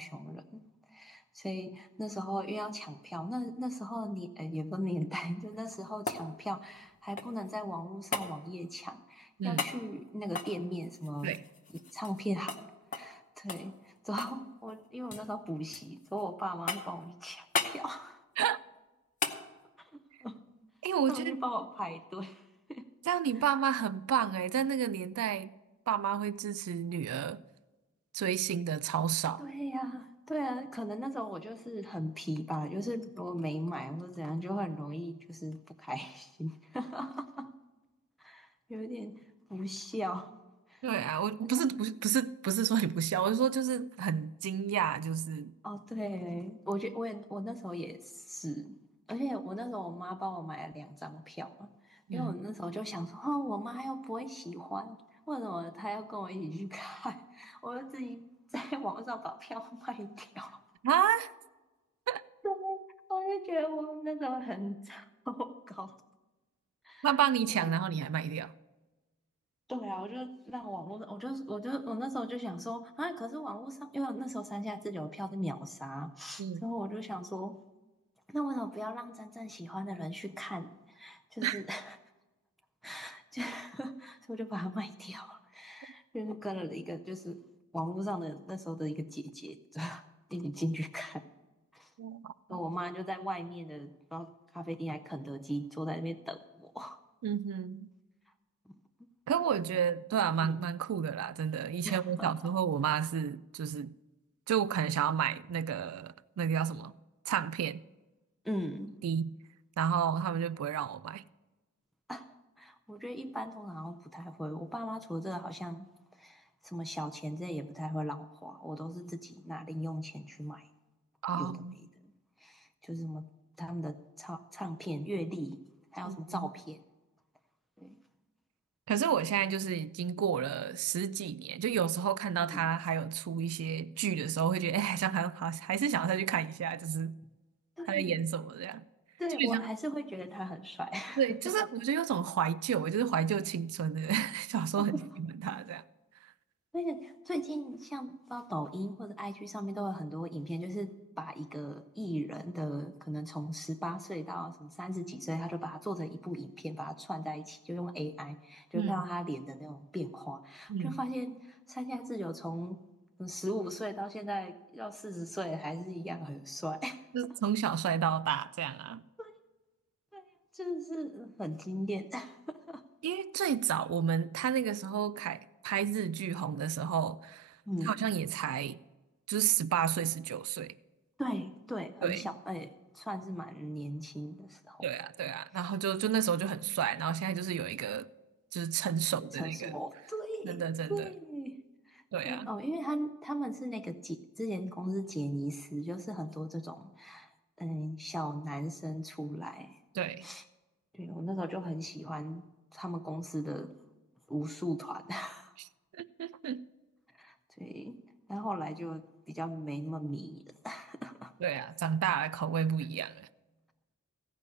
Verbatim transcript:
熊人，所以那时候因为要抢票，那那时候你呃也不年代，就那时候抢票还不能在网络上网页抢，嗯、要去那个店面什么唱片行，对，之后我因为我那时候补习，之后我爸妈就帮我去抢票，因为我觉得帮我排队，这样你爸妈很棒哎，在那个年代，爸妈会支持女儿追星的超少。对呀、啊，对啊，可能那时候我就是很皮吧，就是如果没买或者怎样，就很容易就是不开心，有点不孝。对啊，我不是不是不是不是说你不孝，我是说就是很惊讶，就是哦，对，我觉得我也我那时候也是，而且我那时候我妈帮我买了两张票嘛，因为我那时候就想说，哦，我妈又不会喜欢，为什么她要跟我一起去看？我就自己在网上把票卖掉啊！对，我就觉得我那时候很糟糕。他帮你抢，然后你还卖掉？对啊，我就让网络，我就我就我那时候就想说啊，可是网络上，因为那时候山下智久的票是秒杀，嗯、所以我就想说，那为什么不要让真正喜欢的人去看？就是，就所以我就把它卖掉了，就是跟了一个就是网络上的那时候的一个姐姐一起进去看，嗯、我妈就在外面的不知道咖啡店还肯德基坐在那边等我。嗯哼。可我觉得对啊，蛮蛮酷的啦，真的。以前我小时候，我妈是就是就可能想要买那个那个叫什么唱片，嗯，低，然后他们就不会让我买。啊、我觉得一般通常不太会，我爸妈除了这个，好像什么小钱这也不太会让我花，我都是自己拿零用钱去买，哦、有的没的，就是什么他们的唱唱片、月历，还有什么照片。嗯可是我现在就是已经过了十几年，就有时候看到他还有出一些剧的时候，会觉得哎，好像还还还是想要再去看一下，就是他在演什么这样。对，我还是会觉得他很帅。对，就是我觉得有种怀旧，就是怀旧青春的，小时候很喜欢他这样。而且最近像不知道抖音或者 I G 上面都有很多影片，就是把一个艺人的可能从十八岁到什么三十几岁，他就把它做成一部影片，把它串在一起，就用 A I 就看到他脸的那种变化，嗯、就发现山下智久从十五岁到现在要四十岁还是一样很帅，就是从小帅到大这样啊。对，真的是很惊艳。因为最早我们他那个时候开。拍日剧红的时候，嗯、他好像也才就是十八岁、十九岁，对对，很小，哎、欸，算是蛮年轻的时候。对啊，对啊，然后就就那时候就很帅，然后现在就是有一个就是成熟的那个，对，真的真的，对, 对啊，哦，因为他他们是那个杰之前公司杰尼斯，就是很多这种嗯小男生出来，对，对我那时候就很喜欢他们公司的武术团。对，但后来就比较没那么迷了。对啊，长大了口味不一样了。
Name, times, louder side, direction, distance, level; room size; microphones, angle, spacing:
voice 1, 0.0-11.3 11.9-18.2 19.8-20.5 21.1-22.4 22.7-22.9 29.4-37.5 38.2-40.3 40.7-40.8 41.4-41.5 45.6-48.8 49.1-58.3 58.5-60.6 62.4-66.0 66.8-67.1 67.6-67.7 69.7-77.6 78.3-82.0 82.8-87.4 87.7-91.3 91.7-91.9 92.5-97.0 100.4-100.6 101.8-102.3 108.4-109.0 112.1-115.9 116.2-120.7 121.4-121.6 122.0-122.1 122.4-123.3 123.6-125.6 125.9-126.8 127.8-128.0 132.5-132.7 137.8-138.1 139.2-141.4 144.8-145.1 146.7-162.8 163.2-167.0 169.2-169.3 170.1-172.8 177.7-178.0 181.2-184.9 189.4-190.6 190.9-191.6 191.9-197.3 197.6-199.8 200.2-200.4 200.9-203.7 204.3-205.5 207.2-208.0 208.3-211.3, equal, ahead, 0.4 m, -38 dB
sound 1, 5.4-7.5 8.1-8.3 9.5-9.8 10.3-12.2 12.5-12.6 12.9-13.1 13.5-14.4 14.7-15.3 15.7-16.2 16.7-17.0 17.5-17.8 19.2-19.4 21.8-21.9, left 4 dB, 35° left, 0.9 m, -36 dB
voice 2, 20.8-21.4 23.0-25.5 25.9-27.4 28.1-29.4 40.8-45.5 52.1-52.3 60.8-61.3 62.1-62.2 67.0-68.5 76.4-76.7 81.4-81.6 92.0-92.6 97.2-97.9 99.3-103.9 104.5-106.9 107.3-107.8 109.0-109.3 109.8-111.2 121.2-121.8 126.0-126.5 128.9-137.2 137.9-138.8 139.4-139.7 141.2-145.8 158.7-159.0 160.7-161.0 167.1-169.0 173.0-177.6 177.8-178.8 179.3-180.8 182.0-182.3 184.8-188.1 188.5-189.8 190.4-191.1 192.1-192.5 200.0-200.3 205.9-206.6 211.4-213.3, right 8 dB, 90° right, 0.3 m, -31 dB
15.5 x 5.5 x 8.3 m
head